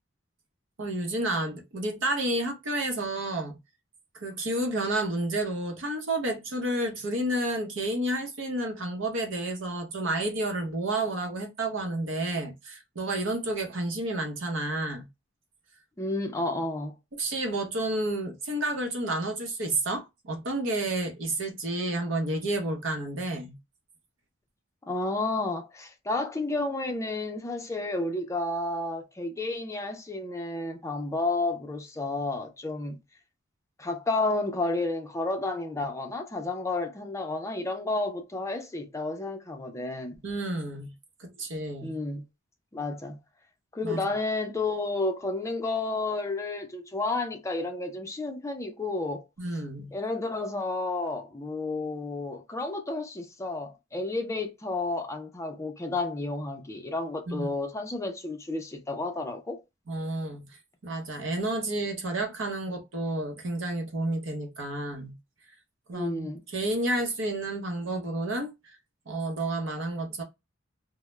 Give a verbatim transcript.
어, 유진아, 우리 딸이 학교에서 그 기후변화 문제로 탄소 배출을 줄이는 개인이 할 수 있는 방법에 대해서 좀 아이디어를 모아오라고 했다고 하는데, 너가 이런 쪽에 관심이 많잖아. 음, 어, 어. 혹시 뭐 좀 생각을 좀 나눠줄 수 있어? 어떤 게 있을지 한번 얘기해 볼까 하는데, 아, 나 같은 경우에는 사실 우리가 개개인이 할 수 있는 방법으로서 좀 가까운 거리를 걸어 다닌다거나 자전거를 탄다거나 이런 거부터 할 수 있다고 생각하거든. 음, 그치. 음, 맞아. 그리고 맞아. 나는 또 걷는 거를 좀 좋아하니까 이런 게 좀 쉬운 편이고, 음, 예를 들어서, 뭐, 그런 것도 할 수 있어. 엘리베이터 안 타고 계단 이용하기. 이런 음. 것도 탄소 배출을 줄일 수 있다고 하더라고. 어, 맞아. 에너지 절약하는 것도 굉장히 도움이 되니까. 그럼 음, 개인이 할 수 있는 방법으로는 어 너가 말한 것처럼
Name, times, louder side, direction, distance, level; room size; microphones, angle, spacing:
voice 1, 0.8-3.6 4.1-15.1 17.2-23.6 40.2-40.9 41.2-42.0 43.8-44.0 49.4-49.9 57.3-57.5 59.9-60.5 60.8-65.2 65.9-68.8 69.1-70.2, right 1 dB, 75° right, 0.7 m, -30 dB
voice 2, 16.0-16.9 24.9-33.0 33.8-40.2 41.8-42.2 42.7-43.2 43.7-49.2 49.9-59.6 65.9-66.4, left 2 dB, 15° left, 0.4 m, -31 dB
2.2 x 2.0 x 3.0 m
head